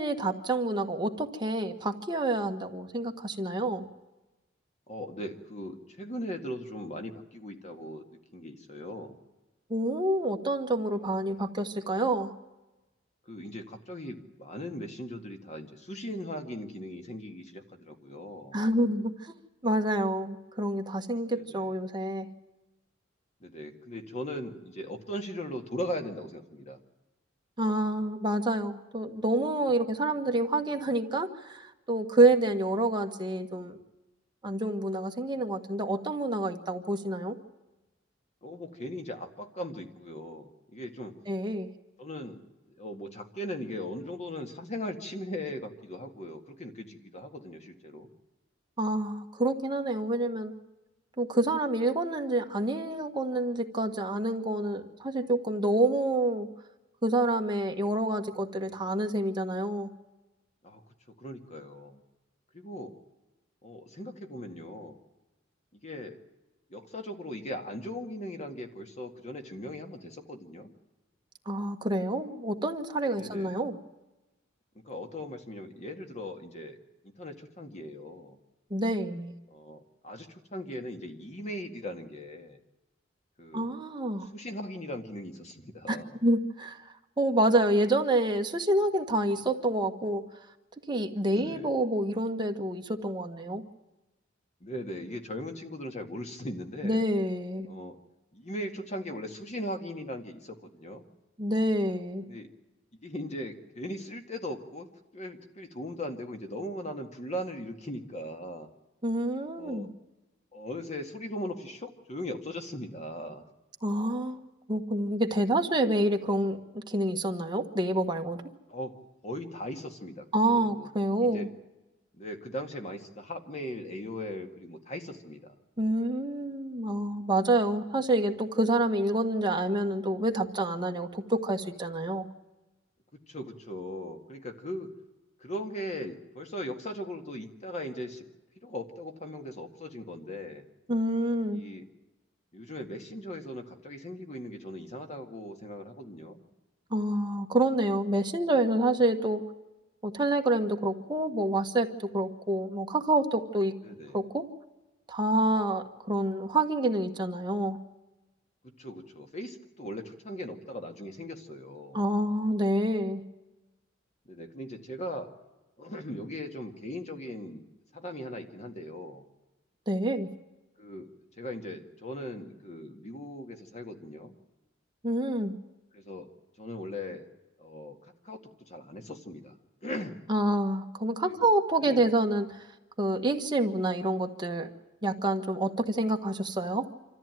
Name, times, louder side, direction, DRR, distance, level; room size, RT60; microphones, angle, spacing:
voice 1, 0.0-3.8 9.7-12.3 18.5-19.3 19.6-22.3 27.6-33.8 34.4-37.4 41.3-41.7 48.8-50.5 51.2-56.5 57.0-59.9 71.5-73.8 78.7-79.3 83.5-84.3 85.9-86.8 87.2-90.2 90.9-93.6 96.8-97.7 101.4-102.3 109.0-109.9 113.8-114.4 114.7-118.4 120.3-121.5 125.8-132.3 140.9-141.6 146.9-149.4 150.0-153.7 154.1-154.5 155.1-157.8 161.9-163.2 169.9-170.3 175.0-175.5 180.3-182.5 183.0-184.7 185.0-186.9, right 1 dB, 25° right, 4 dB, 1.5 m, -28 dB
voice 2, 4.9-8.0 8.3-9.2 13.3-18.6 21.3-21.7 23.4-26.8 38.4-41.1 42.0-42.4 42.7-48.1 60.6-60.8 61.2-62.0 62.5-63.0 63.6-65.0 65.8-66.2 66.7-70.7 73.2-73.6 74.8-76.8 77.2-78.4 79.5-82.6 83.4-83.7 84.3-86.2 91.2-91.7 94.6-97.0 97.7-98.0 98.3-101.0 102.3-102.5 103.0-104.9 105.1-108.7 109.6-109.9 110.5-113.4 118.7-119.0 119.2-120.9 121.2-121.5 122.1-125.5 133.1-134.9 135.4-138.2 138.6-140.7 141.5-141.8 142.5-146.4 153.8-154.2 158.8-162.0 164.3-165.3 165.8-167.6 167.9-169.2 170.8-171.1 171.4-174.3 175.9-176.3 176.6-177.2 177.6-178.0 178.2-178.4 178.7-179.5 179.8-180.2 181.3-181.5 181.8-182.1, left 1 dB, 35° left, 6 dB, 2.0 m, -39 dB
26.0 x 14.0 x 9.1 m, 1.1 s
head